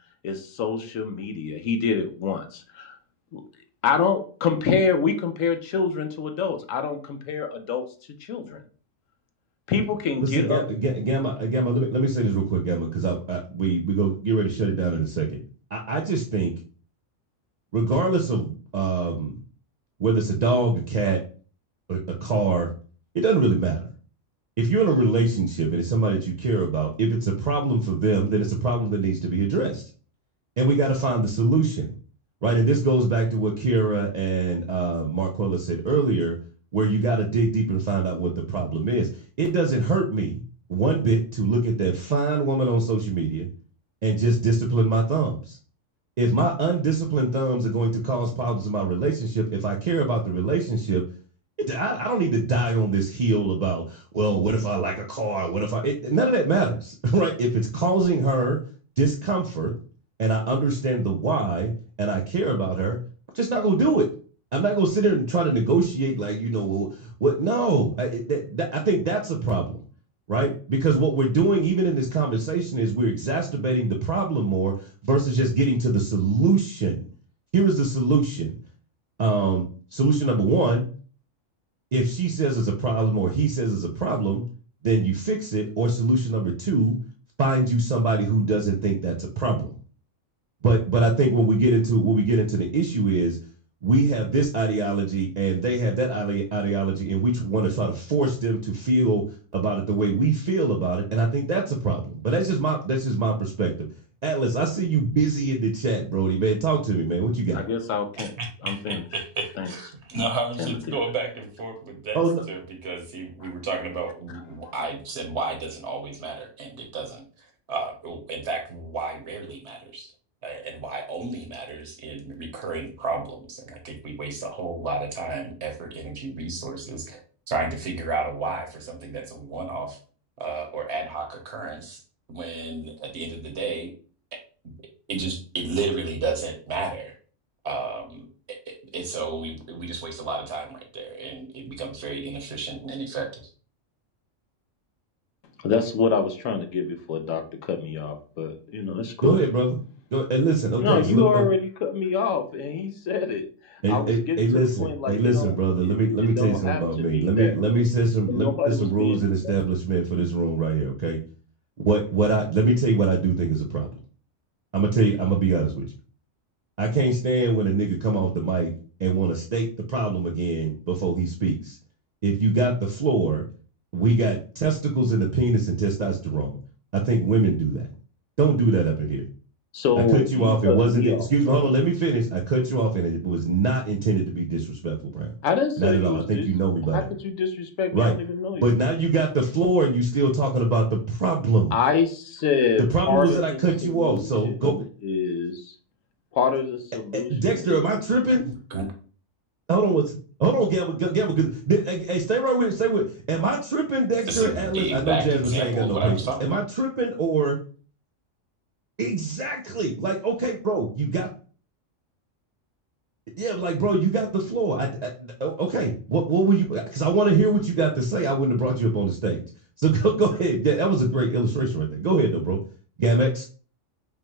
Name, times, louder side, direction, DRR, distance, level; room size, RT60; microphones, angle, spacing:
voice 1, 0.2-3.0 3.3-3.4 3.8-7.8 8.2-8.6 9.7-10.6 107.5-108.3 108.6-109.0 109.6-109.7 110.6-110.8 113.4-113.5 145.6-149.4 150.8-155.6 155.8-157.9 158.3-159.6 179.7-181.6 185.4-186.5 186.9-188.8 191.7-195.7 196.3-197.8, left 6 dB, 85° left, 7 dB, 1.0 m, -26 dB
voice 2, 10.2-15.4 15.7-16.5 17.7-19.4 20.0-21.2 21.9-22.7 23.1-23.8 24.6-29.8 30.6-31.9 32.4-36.4 36.7-39.1 39.4-40.4 40.7-43.5 44.0-45.6 46.2-51.0 51.7-58.6 59.0-59.7 60.2-61.7 62.0-63.0 63.3-64.1 64.5-69.8 70.3-74.7 75.0-77.0 77.5-78.5 79.2-80.9 81.9-84.5 84.8-87.0 87.4-89.7 90.6-93.4 93.8-99.2 99.5-103.7 104.2-107.6 112.1-112.4 149.2-149.9 150.1-151.5 153.8-161.2 161.8-163.9 164.7-165.8 166.8-168.7 169.0-171.8 172.2-173.4 173.9-176.5 176.9-177.8 178.4-179.3 180.1-185.3 185.8-187.1 187.9-188.1 188.6-191.8 192.8-194.7 197.1-198.5 199.7-200.0 200.4-207.6 209.0-211.3 213.4-219.4 219.8-222.6 223.0-223.4, right 3 dB, 90° right, 1 dB, 0.3 m, -23 dB
voice 3, 108.2-112.2 112.5-120.1 120.4-127.2 127.5-130.0 130.4-132.0 132.3-133.9 134.6-134.7 135.1-137.1 137.6-143.3 193.3-193.4 198.4-198.9 204.3-206.6, right 3 dB, 60° right, 3 dB, 1.1 m, -32 dB
5.2 x 2.3 x 3.0 m, 0.39 s
omnidirectional pair, 1.4 m